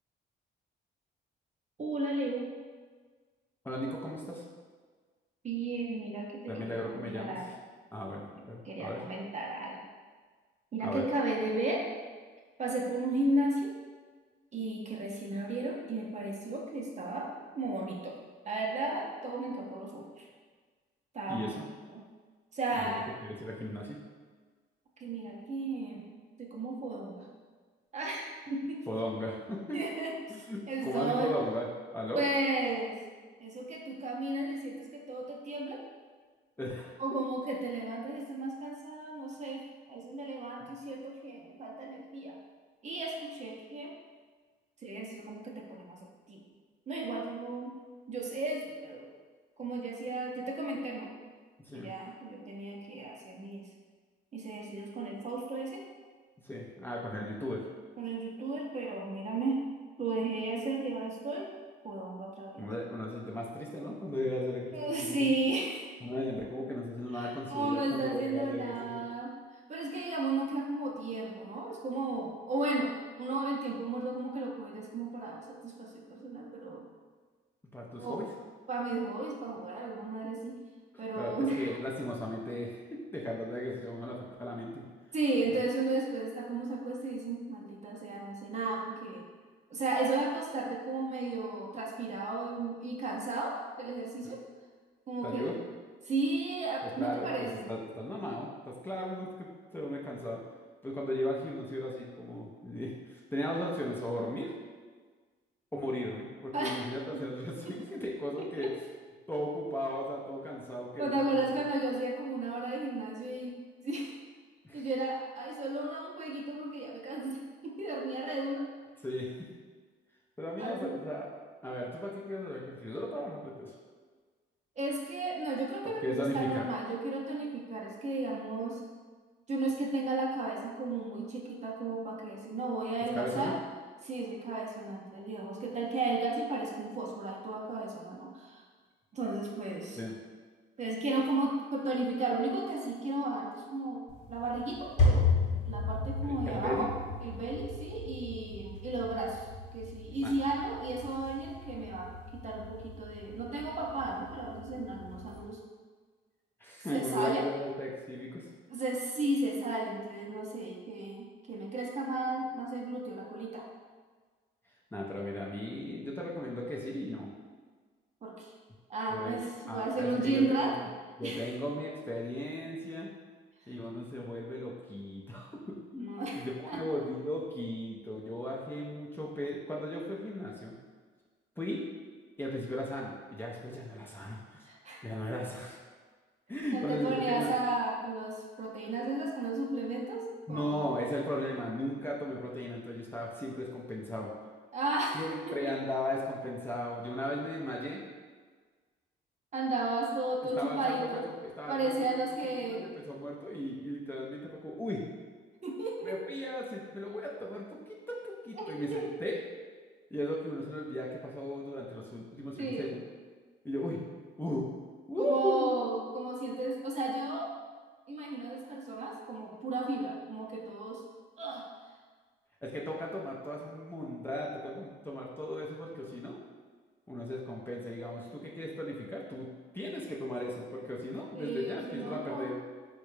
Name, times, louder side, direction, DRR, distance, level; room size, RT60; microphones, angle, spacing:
voice 1, 1.8-2.5 5.4-7.4 8.6-9.8 10.7-11.9 12.6-13.7 14.5-18.2 18.4-20.3 21.1-21.6 21.9-22.0 22.5-23.1 25.0-26.1 26.4-27.3 27.9-28.9 29.7-31.3 32.1-33.0 33.4-35.8 37.0-39.6 39.9-42.4 42.8-43.9 44.8-46.4 46.9-47.7 48.1-49.1 49.6-51.1 51.7-53.7 54.3-55.8 58.0-59.6 60.0-61.5 61.8-62.6 64.7-65.9 67.1-72.9 73.2-76.9 78.0-78.2 78.7-80.6 81.0-81.8 85.1-89.3 89.7-94.4 95.1-95.6 96.0-97.7 106.5-106.8 107.6-107.8 108.4-108.7 111.0-114.1 114.7-118.7 120.6-120.9 124.8-128.8 129.5-133.5 134.0-138.6 139.1-140.0 140.8-144.0 144.3-145.3 145.6-146.9 147.2-152.1 152.4-155.6 156.9-157.4 158.7-163.7 168.2-168.5 168.9-170.7 171.2-171.4 176.0-176.8 184.7-185.1 186.7-190.9 194.7-195.7 199.5-201.2 201.7-202.8 205.6-206.2 208.6-209.1 212.6-212.9 215.2-217.5 218.1-221.0 221.4-221.6 231.3-232.5, right 2 dB, 35° right, -1 dB, 0.6 m, -34 dB
voice 2, 3.6-4.4 6.5-7.5 7.9-9.1 10.8-11.1 21.3-21.7 22.7-23.0 23.2-24.0 28.9-29.8 30.3-31.7 31.9-32.2 36.6-37.0 40.6-40.7 51.6-52.0 56.4-57.7 62.6-65.3 66.0-69.1 77.7-78.3 80.9-84.8 95.2-95.5 96.8-100.4 100.8-104.5 105.7-108.7 109.3-111.5 114.6-114.9 119.0-119.5 120.4-121.3 121.6-123.7 126.0-126.7 133.1-133.5 140.0-140.2 146.2-146.9 150.2-150.3 156.6-158.5 164.9-167.3 169.1-169.4 169.7-170.9 171.2-173.1 173.7-180.8 181.6-181.9 182.4-184.7 185.0-185.8 186.5-187.5 190.5-194.3 195.1-198.0 200.5-205.0 206.0-209.4 210.1-213.0 213.6-214.0 214.4-214.7 215.1-215.7 222.6-226.4 227.1-229.5 229.7-232.6, left 1 dB, 10° left, -3 dB, 0.5 m, -37 dB
sound 1, 144.1-155.5, left 3 dB, 35° left, 1.1 m, -34 dB
3.6 x 2.2 x 3.1 m, 1.5 s
cardioid pair, 90°, 20 cm